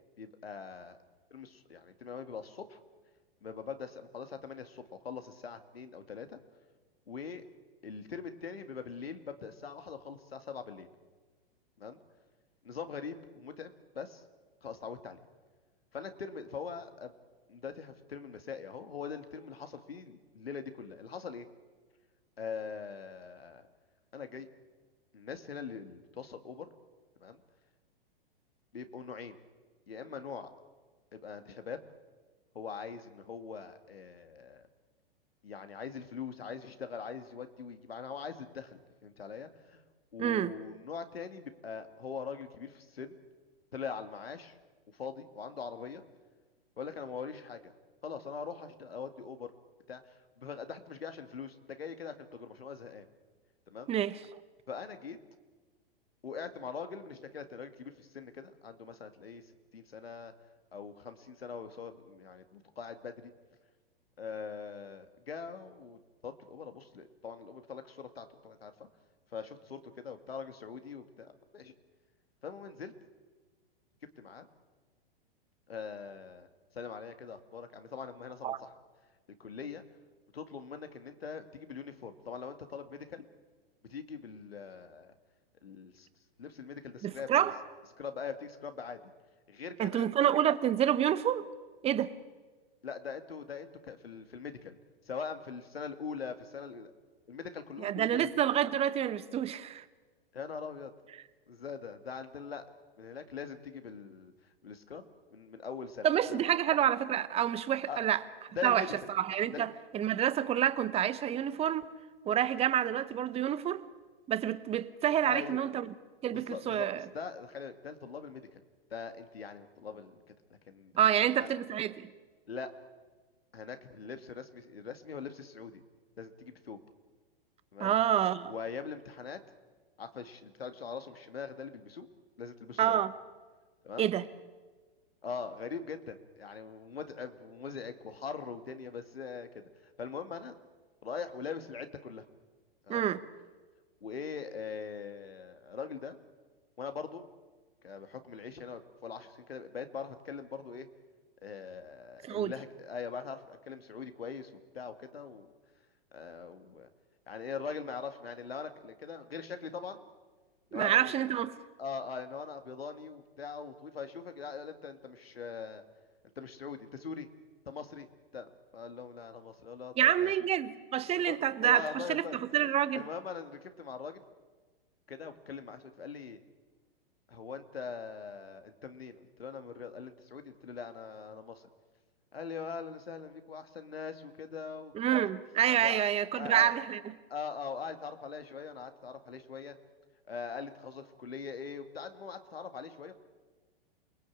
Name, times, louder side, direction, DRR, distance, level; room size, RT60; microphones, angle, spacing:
voice 1, 0.2-1.0 1.3-2.8 3.4-6.4 7.1-7.4 7.8-10.9 11.8-12.0 12.6-14.2 14.6-15.2 15.9-17.1 17.5-21.5 22.4-23.7 24.1-24.5 25.1-26.7 27.2-27.4 28.7-29.4 29.9-30.5 31.1-31.8 32.5-34.7 35.4-39.8 40.1-43.2 43.7-44.6 44.9-46.0 46.8-47.7 48.0-49.5 49.9-53.1 53.7-53.9 54.7-55.2 56.2-59.4 59.7-60.3 60.7-63.3 64.2-68.7 69.3-71.7 72.4-72.9 74.2-74.5 75.7-76.5 76.7-78.8 79.4-79.8 80.3-83.3 83.9-85.1 85.6-86.1 86.4-87.5 88.0-89.0 89.5-90.1 92.8-94.8 95.1-96.9 97.3-98.3 100.3-100.9 101.5-102.6 103.0-104.3 104.6-106.4 107.9-108.0 108.6-109.1 109.5-109.6 115.3-115.6 116.3-118.6 118.9-120.2 120.5-120.9 121.3-121.5 122.5-122.7 123.5-125.8 126.2-126.8 127.7-127.9 128.5-129.4 130.0-132.1 132.4-132.9 133.8-134.1 135.2-139.6 140.0-140.5 141.0-142.2 142.9-143.1 144.0-146.2 146.8-147.3 147.8-150.9 151.4-155.5 156.1-156.9 157.3-160.0 160.7-161.2 161.8-165.8 166.4-167.3 167.7-168.1 168.3-170.3 171.2-171.4 171.6-172.4 172.9-174.2 175.1-176.4 177.3-181.7 182.3-185.3 185.8-186.0 186.3-186.7 187.3-189.8 190.3-193.1, left 6 dB, 75° left, 8 dB, 2.2 m, -42 dB
voice 2, 40.2-40.5 53.9-54.1 78.4-78.6 87.0-87.5 89.8-91.4 91.8-92.1 97.8-99.8 106.0-108.2 108.6-108.8 109.1-111.8 112.3-113.8 114.3-115.9 116.2-117.0 120.9-122.1 127.8-128.5 132.8-133.1 134.0-134.2 142.9-143.2 152.2-152.5 160.7-161.5 170.0-173.0 184.9-187.0, right 10 dB, 20° right, 15 dB, 1.1 m, -28 dB
28.5 x 19.5 x 8.7 m, 1.4 s
hypercardioid pair, 115°, 30 cm